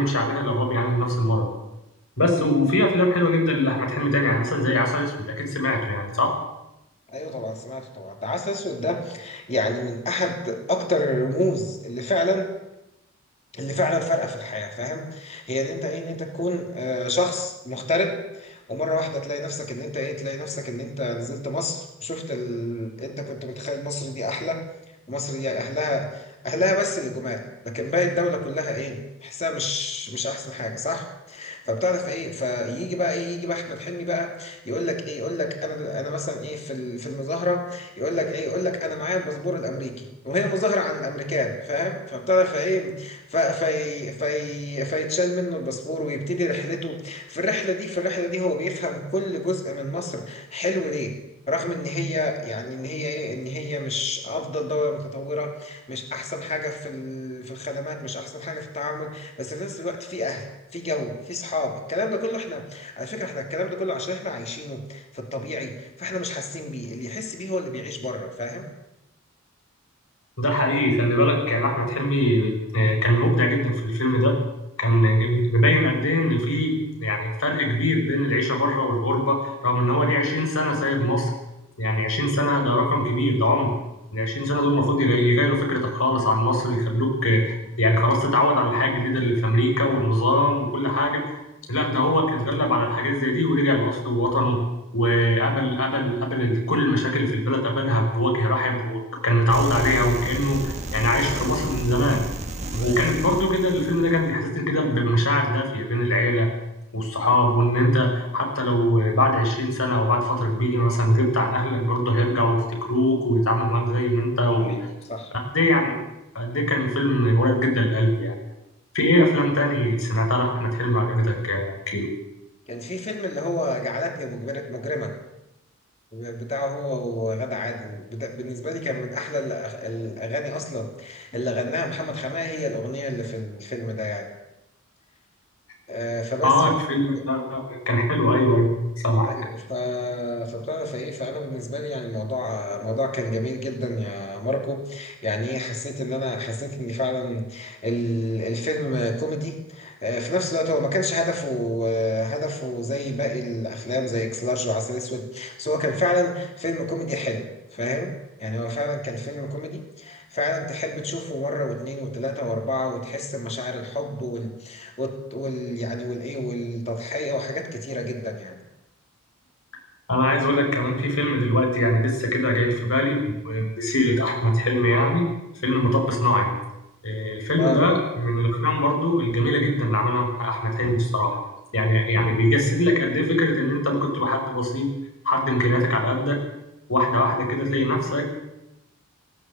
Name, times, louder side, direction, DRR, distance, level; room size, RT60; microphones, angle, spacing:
voice 1, 0.0-1.5 2.2-6.3 70.4-74.3 74.8-81.3 81.8-83.7 84.1-91.4 91.7-94.6 94.9-102.2 102.7-106.5 106.9-114.9 115.5-115.9 116.3-118.3 118.9-122.1 136.4-138.7 139.0-139.3 170.1-175.3 175.6-176.5 177.0-181.4 181.7-184.9 185.2-186.4 186.9-188.3, left 1 dB, 80° left, 3 dB, 6.1 m, -22 dB
voice 2, 7.1-12.5 13.5-24.6 25.1-51.1 51.5-60.5 60.7-68.7 114.6-114.8 115.1-115.3 122.7-125.2 126.1-134.3 135.9-136.5 137.1-137.2 139.2-157.5 157.7-158.1 158.4-168.6 177.6-177.9, left 1 dB, 30° left, 5 dB, 2.9 m, -28 dB
sound 1, 99.5-104.4, right 1 dB, 35° right, 2.3 m, -32 dB
18.5 x 17.5 x 9.1 m, 0.91 s
head